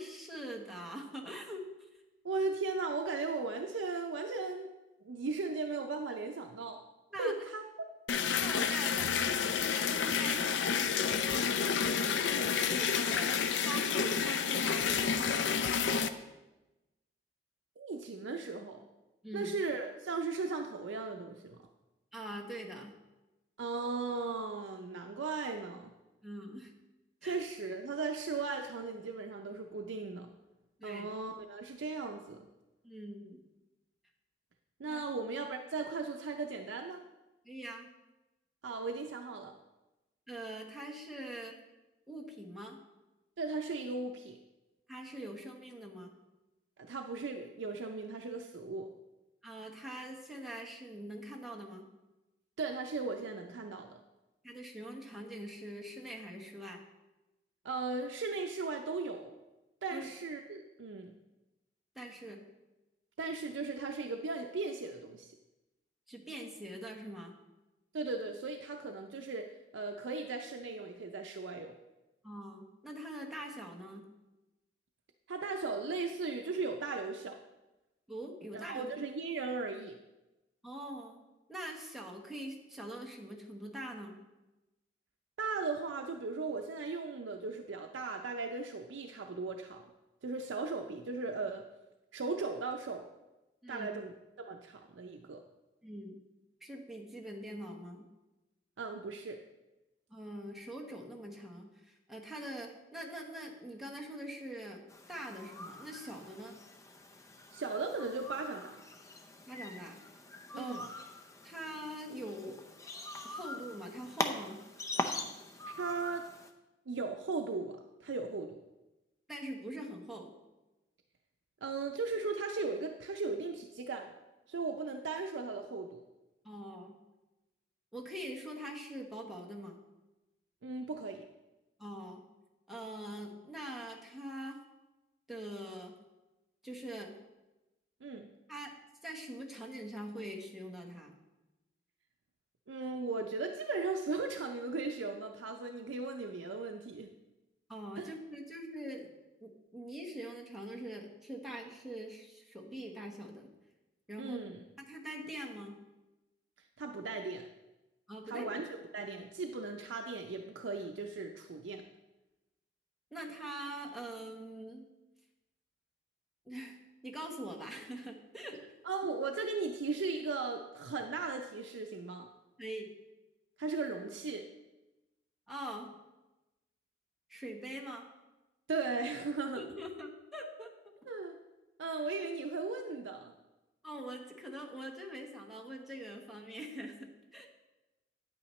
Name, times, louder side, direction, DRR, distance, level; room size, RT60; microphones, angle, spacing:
voice 1, 0.0-1.9 7.1-7.3 8.4-15.6 19.2-19.5 22.1-23.0 26.2-26.7 27.2-27.4 30.8-31.1 32.8-33.4 34.8-35.0 37.4-37.9 40.3-41.6 42.1-42.8 44.9-46.2 49.4-51.9 54.4-56.8 59.9-60.1 61.9-62.4 66.1-67.3 72.2-74.1 78.1-78.9 80.6-81.2 81.5-84.1 93.6-93.9 95.8-96.2 96.6-98.1 100.1-104.8 105.1-106.6 109.5-110.0 110.5-110.9 111.4-114.7 119.3-120.4 126.4-127.0 127.9-129.8 131.8-132.2 132.7-134.6 135.3-136.0 136.6-137.1 138.5-138.7 139.0-141.1 147.7-149.1 149.4-153.5 154.1-154.4 154.9-155.8 158.1-158.5 163.1-164.9 166.4-166.8 167.0-168.6 172.6-172.9 175.5-175.9 177.3-178.1 179.5-180.7 183.8-187.5, right 1 dB, ahead, -2 dB, 1.1 m, -44 dB
voice 2, 2.2-4.7 5.0-6.8 7.2-7.6 17.8-18.8 19.3-21.6 23.6-25.9 27.2-30.3 30.8-32.5 34.8-37.0 38.6-39.5 43.4-44.4 46.8-48.9 52.6-54.0 57.6-59.3 59.8-61.1 63.2-65.3 67.9-71.7 75.3-77.4 78.5-80.0 85.4-89.8 90.2-91.6 92.1-93.1 93.7-94.1 94.4-95.4 98.8-99.4 107.5-108.8 110.5-110.8 115.7-116.3 116.9-118.6 121.6-124.1 124.5-126.0 130.6-131.2 138.0-138.3 142.7-147.1 148.0-148.1 154.2-154.6 156.8-157.5 158.2-158.7 158.9-161.8 168.8-172.3 173.6-174.4 178.7-179.6 181.1-181.4 181.8-183.3, right 4 dB, 85° right, 3 dB, 0.5 m, -37 dB
sound 1, 8.1-16.1, left 6 dB, 70° left, 0.5 m, -30 dB
sound 2, 104.9-116.5, left 2 dB, 15° left, 0.6 m, -43 dB
9.4 x 8.5 x 3.1 m, 1.0 s
head